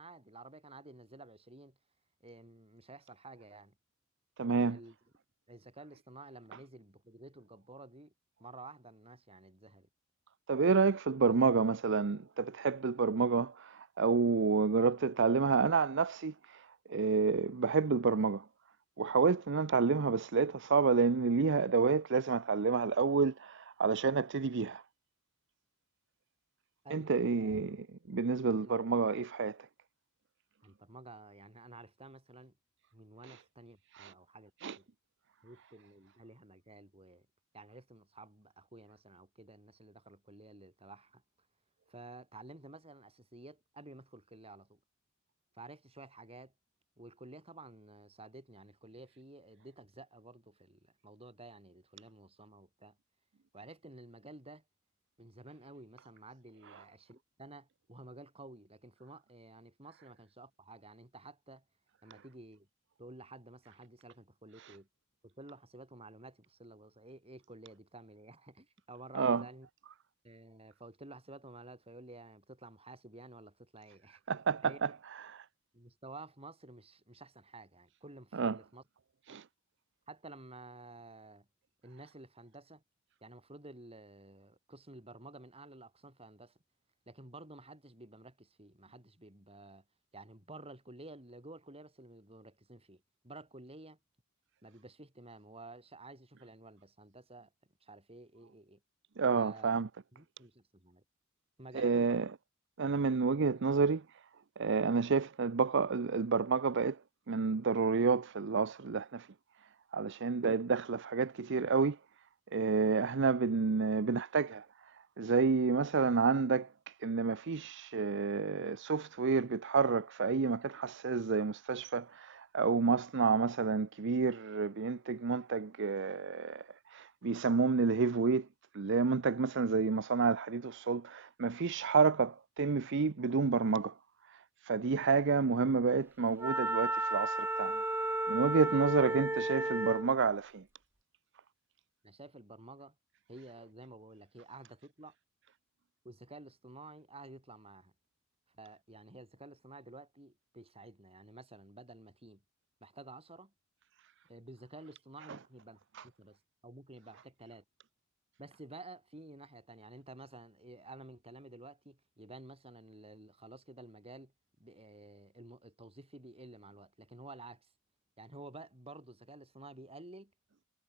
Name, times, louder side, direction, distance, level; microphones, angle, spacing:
voice 1, 0.0-1.8 2.2-3.7 4.5-5.0 5.5-8.1 8.4-9.9 26.8-27.6 28.6-28.8 30.6-32.5 32.9-34.5 34.8-34.9 35.4-37.3 37.5-41.2 41.9-44.8 45.5-46.5 47.0-53.0 53.5-54.6 55.2-61.6 62.0-62.7 63.0-64.9 65.2-69.7 70.2-74.2 74.6-74.9 75.7-78.8 79.3-79.4 80.1-81.5 81.8-82.8 83.2-86.6 87.1-89.8 90.1-94.0 94.6-97.5 97.8-98.8 99.3-99.8 100.1-101.0 101.6-102.3 142.0-143.0 143.3-145.2 146.0-147.9 148.5-152.4 152.8-153.5 154.3-157.6 158.4-164.3 164.6-167.7 168.2-170.3, right 2 dB, 30° right, 7.5 m, -52 dB
voice 2, 4.4-4.8 10.5-18.4 19.0-24.8 26.9-29.6 33.3-33.4 33.9-34.1 34.6-34.8 69.1-69.4 74.3-74.9 75.2-75.4 78.3-78.6 79.3-79.4 99.2-99.9 101.7-102.3 102.8-104.0 104.6-107.0 107.3-109.3 109.9-112.0 112.5-114.7 115.2-116.7 117.0-128.5 128.7-133.9 134.3-137.8 138.3-140.6, right 5 dB, 60° right, 0.6 m, -29 dB
Wind instrument woodwind instrument, 136.4-140.1, right 1 dB, 10° right, 1.1 m, -33 dB
head